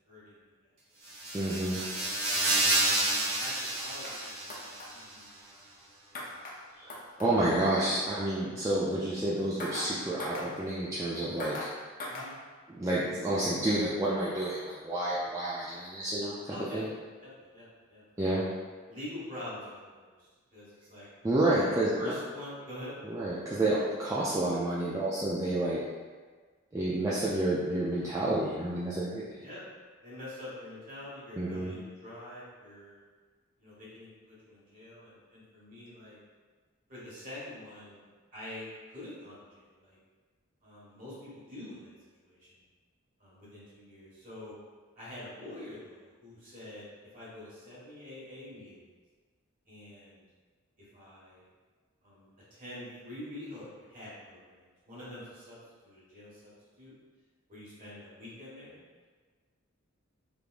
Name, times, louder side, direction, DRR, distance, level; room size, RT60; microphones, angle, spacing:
voice 1, 0.1-0.5 1.6-2.1 2.9-5.6 6.2-6.4 8.2-8.5 12.1-12.4 16.5-16.8 17.2-18.0 18.9-21.1 22.0-23.0 29.4-29.6 30.0-33.0 33.6-36.2 36.9-40.0 40.6-42.6 43.2-44.5 45.0-48.9 49.7-50.3 50.9-51.4 52.0-55.6 55.8-56.5 56.8-56.9 57.5-58.8, left 1 dB, 40° right, -8 dB, 1.5 m, -46 dB
metallic whee effect, 1.0-4.9, right 2 dB, 70° right, 1.1 m, -29 dB
voice 2, 1.3-1.8 6.8-11.7 12.7-16.9 18.2-18.5 21.2-22.1 23.0-25.8 26.7-29.4 31.4-31.7, right 1 dB, 15° right, -8 dB, 0.3 m, -30 dB
sound 1, 3.8-4.2 4.5-4.9 6.1-6.6 6.9-7.3 9.6-9.9 10.2-10.5 11.4-11.7 12.0-12.3, left 2 dB, 40° left, 0.5 m, -39 dB
3.5 x 3.4 x 2.5 m, 1.4 s
head